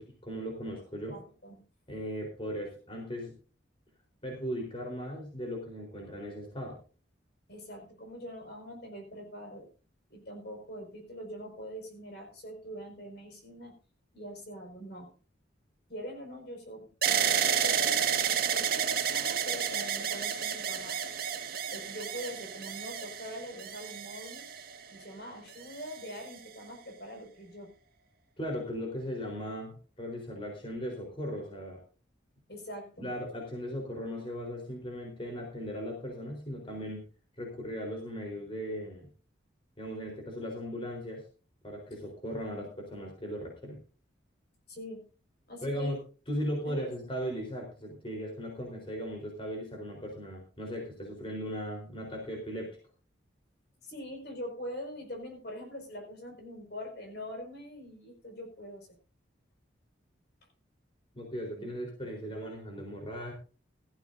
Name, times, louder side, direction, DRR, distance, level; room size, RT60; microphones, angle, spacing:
voice 1, 0.0-1.2 1.9-3.3 4.2-6.8 28.4-31.8 33.0-37.0 37.4-39.1 39.8-41.2 41.6-43.8 45.6-46.0 46.3-52.8 61.1-63.3, equal, 25° left, 0 dB, 4.0 m, -37 dB
voice 2, 1.1-1.6 7.5-9.7 10.1-13.8 14.1-15.1 15.9-16.9 17.6-18.0 18.5-21.0 21.7-24.5 24.9-27.7 32.5-33.1 41.9-42.0 42.3-42.6 44.7-45.0 45.5-46.0 46.6-46.9 53.8-58.9 61.6-61.7, equal, 55° left, 3 dB, 5.4 m, -43 dB
Wheeling Down, 17.0-25.0 25.7-26.4, right 8 dB, 50° right, 1.8 m, -31 dB
17.5 x 14.5 x 2.7 m, 0.37 s
head